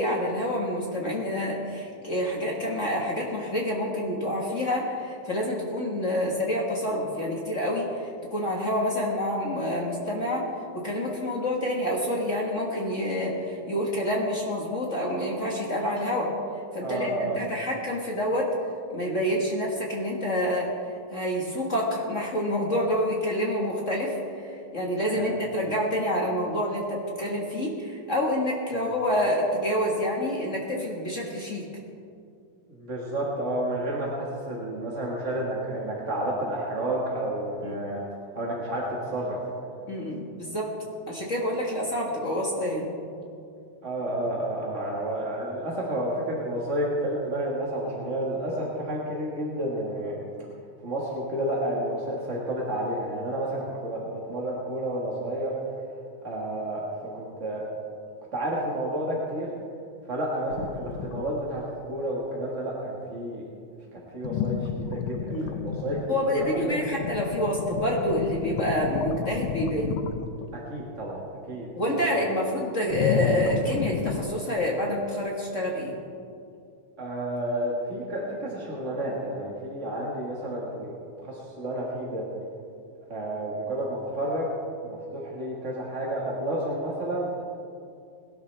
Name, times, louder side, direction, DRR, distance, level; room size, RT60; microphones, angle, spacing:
voice 1, 0.0-10.5 10.7-16.3 16.7-18.5 18.9-20.7 21.1-31.6 37.6-37.8 39.9-40.7 41.1-42.9 65.3-65.5 66.1-70.0 71.8-76.0, equal, 35° left, -3 dB, 1.2 m, -27 dB
voice 2, 16.8-17.5 25.1-25.3 28.7-28.8 32.7-38.0 38.3-39.4 43.8-50.2 50.8-55.5 56.2-57.6 58.3-59.5 60.1-63.4 63.9-66.0 66.3-66.8 70.5-71.2 71.5-72.1 77.0-80.9 81.2-82.2 83.1-84.5 84.8-87.4, right 1 dB, 35° right, -4 dB, 1.3 m, -30 dB
sound 1, 60.5-61.5 64.2-70.5 72.9-74.2, left 7 dB, 75° left, 2.1 m, -31 dB
21.0 x 12.5 x 3.4 m, 2.4 s
omnidirectional pair, 3.7 m